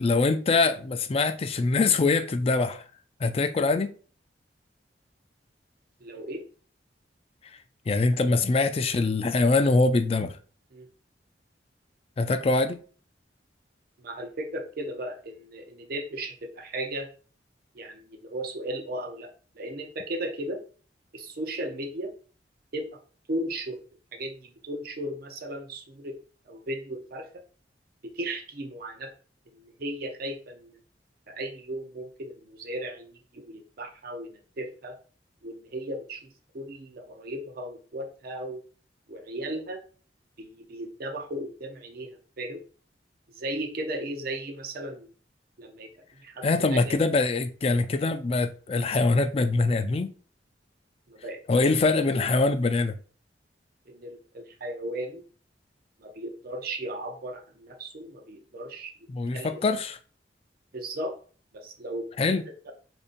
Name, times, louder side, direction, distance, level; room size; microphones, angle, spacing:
voice 1, 0.0-2.8 3.2-3.9 7.9-10.3 12.2-12.8 46.4-50.1 51.5-52.9 59.1-60.0 62.2-62.4, left 3 dB, 35° left, 0.4 m, -23 dB
voice 2, 6.0-6.4 10.7-10.9 14.0-17.1 17.7-19.3 19.6-20.6 21.1-22.1 22.7-23.0 23.3-23.8 24.1-26.2 26.5-27.4 28.0-29.1 29.5-30.8 31.3-35.0 35.4-38.6 39.1-39.8 40.4-42.6 43.3-45.1 45.6-45.9 46.2-47.0 51.1-51.4 53.9-55.3 56.0-58.9 59.3-59.5 60.7-61.1 61.5-62.7, right 1 dB, 55° right, 0.6 m, -36 dB
5.1 x 2.6 x 2.5 m
head